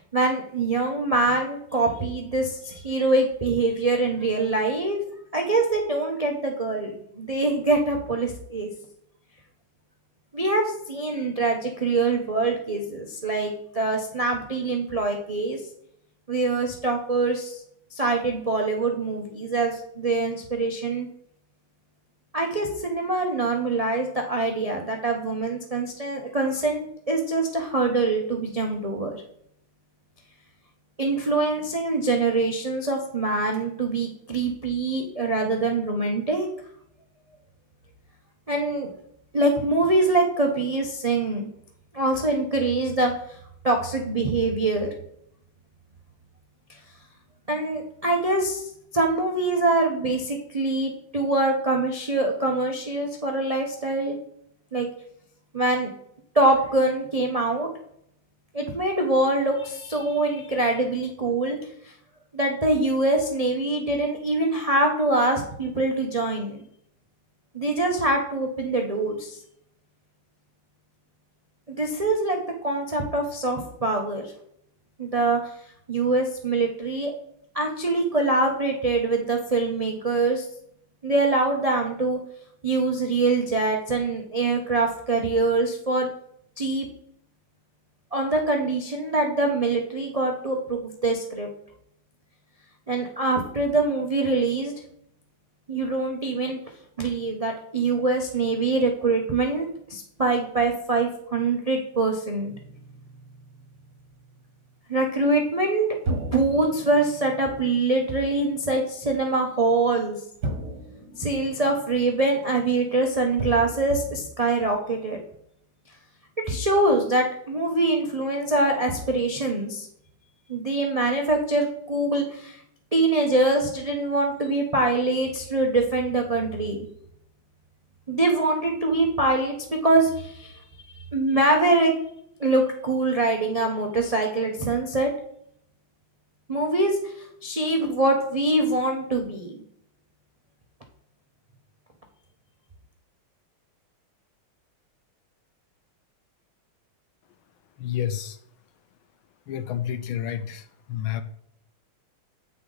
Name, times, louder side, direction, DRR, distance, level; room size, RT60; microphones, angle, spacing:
voice 1, 0.1-5.0 5.3-8.7 10.3-15.6 16.3-17.6 17.9-21.1 22.3-29.2 31.0-36.5 38.5-38.9 39.3-41.5 41.9-43.4 43.6-44.9 47.5-54.2 54.7-54.9 55.5-55.9 56.3-57.7 58.5-61.6 61.8-61.9 62.3-66.6 67.5-69.4 71.7-74.2 75.0-75.5 75.9-77.1 77.5-80.5 81.0-82.2 82.6-86.1 86.6-86.9 88.1-91.5 92.9-94.7 95.7-96.6 97.0-102.5 104.9-110.2 111.2-115.2 116.5-119.9 120.5-122.6 122.9-126.9 128.1-130.6 131.1-131.9 132.4-135.1 136.5-139.6, right 2 dB, 60° right, 2 dB, 0.3 m, -24 dB
sound 1, 102.4-104.5 106.0-108.6 110.4-112.7 113.4-114.3, right 1 dB, 40° right, 1.3 m, -36 dB
voice 2, 147.8-148.4 149.5-151.2, left 10 dB, 80° left, 10 dB, 1.5 m, -30 dB
8.4 x 5.7 x 3.9 m, 0.70 s
omnidirectional pair, 2.3 m